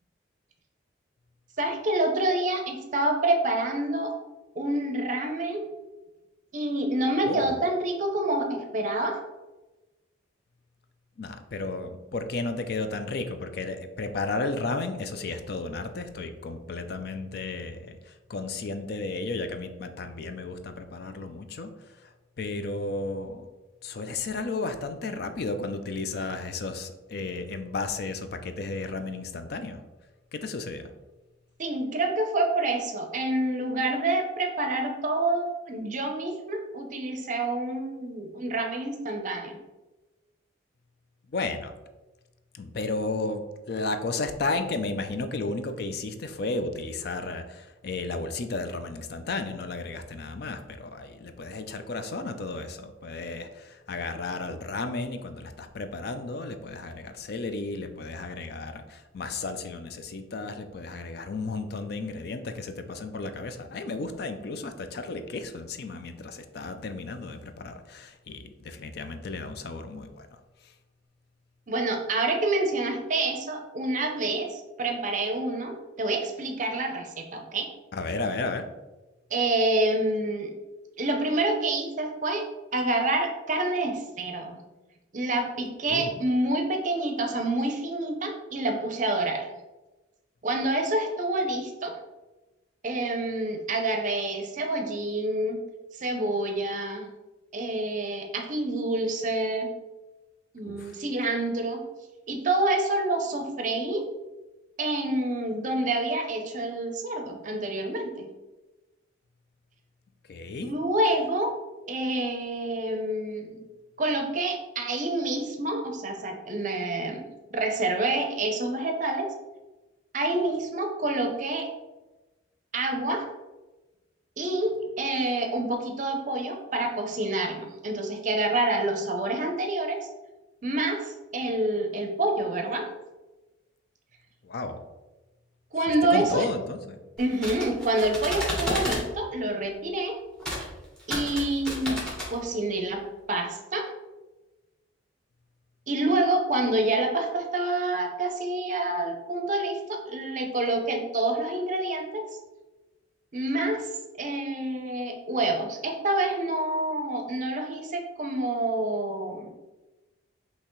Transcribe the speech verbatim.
¿Sabes que el otro día estaba preparando un ramen y no me quedó Oh, tan rico como esperaba? nada, pero ¿por qué no te quedó tan rico? Porque preparar el ramen, eso sí, es todo un arte. Estoy completamente consciente de ello, ya que a mí también me gusta prepararlo mucho. Pero suele ser algo bastante rápido cuando utilizas esos eh, envases o paquetes de ramen instantáneo. ¿Qué te sucedió? Sí, creo que fue por eso. En lugar de preparar todo yo misma, utilicé un, un ramen instantáneo. Bueno, pero la cosa está en que me imagino que lo único que hiciste fue utilizar eh, la bolsita del ramen instantáneo, no le agregaste nada más, pero ahí le puedes echar corazón a todo eso. Puedes agarrar al ramen y cuando lo estás preparando le puedes agregar celery, le puedes agregar más sal si lo necesitas, le puedes agregar un montón de ingredientes que se te pasen por la cabeza. A mí me gusta incluso hasta echarle queso encima mientras está terminando de preparar y definitivamente le da un sabor muy bueno. Bueno, ahora que mencionaste eso, una vez preparé uno, te voy a explicar la receta, ¿ok? A ver, a ver, a ver. Em, lo primero que hice fue agarrar carne de cerdo. La piqué Uh. muy pequeñita, o sea, muy finita, y la puse a dorar. Cuando eso estuvo listo, em, agarré cebollín, cebolla, eh, ají dulce, mm, Uf. cilantro, y todo eso lo sofreí en donde había hecho el cerdo anteriormente. Ok. Luego, em, coloqué ahí mismo, o sea, sa- me reservé esos vegetales, ahí mismo coloqué agua y eh, un poquito de pollo para cocinarlo. Entonces, que agarrara los sabores anteriores más el, el pollo, ¿verdad? Wow. Fuiste Cuando con eso, todo entonces. ujú, cuando el pollo estuvo listo, lo retiré y cociné la pasta. Y luego, cuando ya la pasta estaba casi al punto de listo, le coloqué todos los ingredientes más eh, huevos. Esta vez no, no los hice como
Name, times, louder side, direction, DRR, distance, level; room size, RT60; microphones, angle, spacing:
voice 1, 1.6-4.1 4.6-5.6 6.5-9.2 31.6-39.6 71.7-77.7 79.3-80.5 81.0-82.4 82.7-84.6 85.1-89.5 90.4-92.0 92.8-95.6 96.0-97.1 97.5-99.7 100.5-101.8 102.3-104.0 104.8-108.3 110.6-111.5 111.9-113.6 114.0-117.2 117.5-119.3 120.1-121.7 122.7-123.3 124.4-130.0 130.6-132.9 135.7-136.5 137.2-140.2 141.1-142.0 142.3-143.0 143.3-143.9 145.9-152.2 153.3-153.9 154.2-159.5, right 2 dB, 40° right, 4 dB, 0.6 m, -27 dB
voice 2, 7.2-7.6 11.2-21.7 22.4-23.5 23.8-29.8 30.3-30.9 41.3-41.7 42.5-70.3 77.9-78.6 85.9-86.1 100.6-101.0 110.3-110.7 134.4-134.8 136.1-137.0, left 3 dB, 55° left, 8 dB, 0.4 m, -33 dB
sound 1, 137.2-139.0 140.4-140.6 141.0-142.3, equal, 5° left, 1.0 m, -31 dB
5.5 x 2.9 x 3.1 m, 1.1 s
head